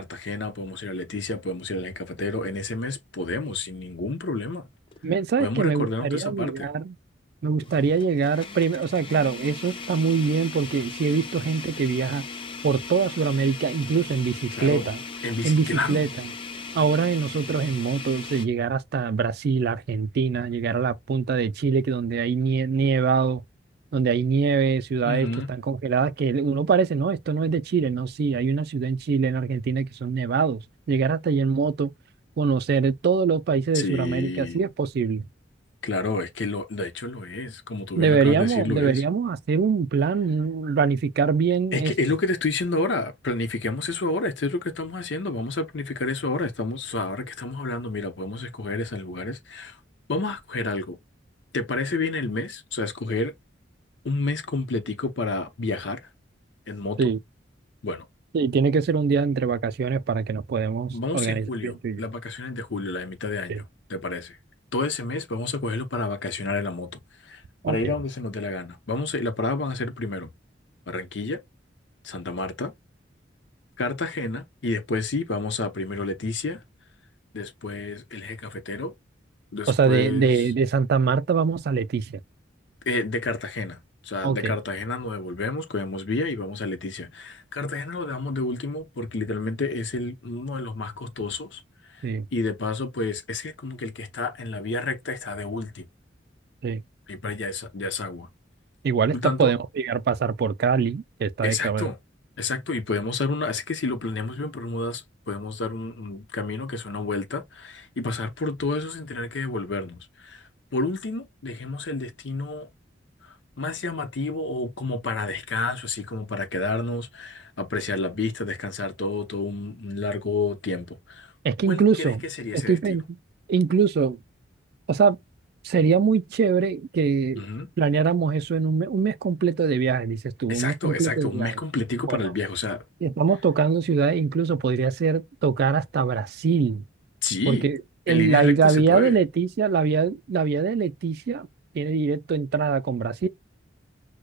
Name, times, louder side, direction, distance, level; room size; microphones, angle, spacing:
voice 1, 0.0-4.7 5.4-6.7 14.5-14.9 15.2-16.1 25.0-25.5 33.7-34.6 35.8-39.0 41.7-49.8 50.1-51.0 51.5-53.3 54.0-56.0 56.7-57.0 57.8-58.1 60.9-63.6 63.9-64.4 64.7-66.9 67.2-70.3 70.9-71.4 72.0-72.7 73.8-76.6 77.3-78.9 79.5-80.4 82.8-83.8 84.0-91.6 91.9-95.9 97.1-98.3 99.1-99.5 101.4-102.0 102.4-112.7 113.6-121.3 121.7-123.0 127.4-127.7 130.5-132.8 137.2-137.7 138.1-139.2, left 3 dB, 70° left, 0.7 m, -29 dB
sound 1, 4.9-5.0 5.5-5.6 7.6-18.5, left 4 dB, 30° left, 0.5 m, -38 dB
voice 2, 5.0-6.9 7.4-12.2 12.6-15.0 15.4-16.3 16.7-23.4 23.9-30.6 30.9-31.9 32.4-35.3 38.0-41.9 57.0-57.2 58.3-62.0 63.5-63.6 67.6-67.9 79.7-82.2 84.2-84.5 92.0-92.2 96.6-96.8 98.8-101.9 121.4-122.2 122.5-123.0 123.5-124.2 124.9-125.2 125.6-127.5 127.8-131.5 132.1-132.2 133.0-136.8 137.5-137.8 138.1-141.5 141.7-143.3, right 5 dB, 55° right, 0.3 m, -23 dB
6.3 x 2.2 x 2.2 m
head